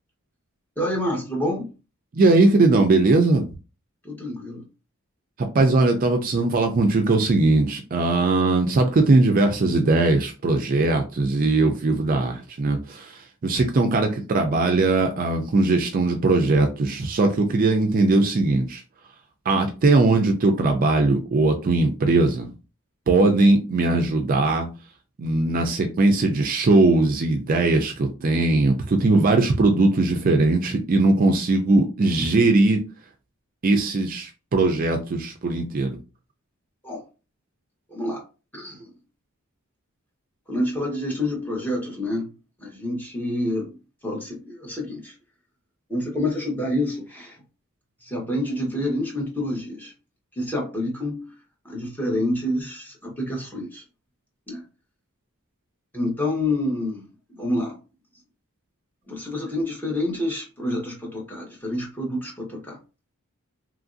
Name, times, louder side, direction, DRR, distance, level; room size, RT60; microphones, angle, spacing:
voice 1, 0.8-1.7 4.0-4.6 36.8-37.0 37.9-38.2 38.5-38.8 40.5-42.3 42.6-43.8 44.0-45.1 45.9-47.4 48.0-49.9 50.4-51.3 51.6-53.8 54.5-54.6 55.9-57.1 57.4-57.8 59.1-62.8, left 1 dB, 10° left, -2 dB, 0.9 m, -28 dB
voice 2, 2.1-3.4 5.4-18.8 19.5-22.5 23.1-24.7 25.2-32.8 33.6-36.0, right 2 dB, 40° right, 4 dB, 0.4 m, -20 dB
3.0 x 2.5 x 2.5 m, 0.32 s
head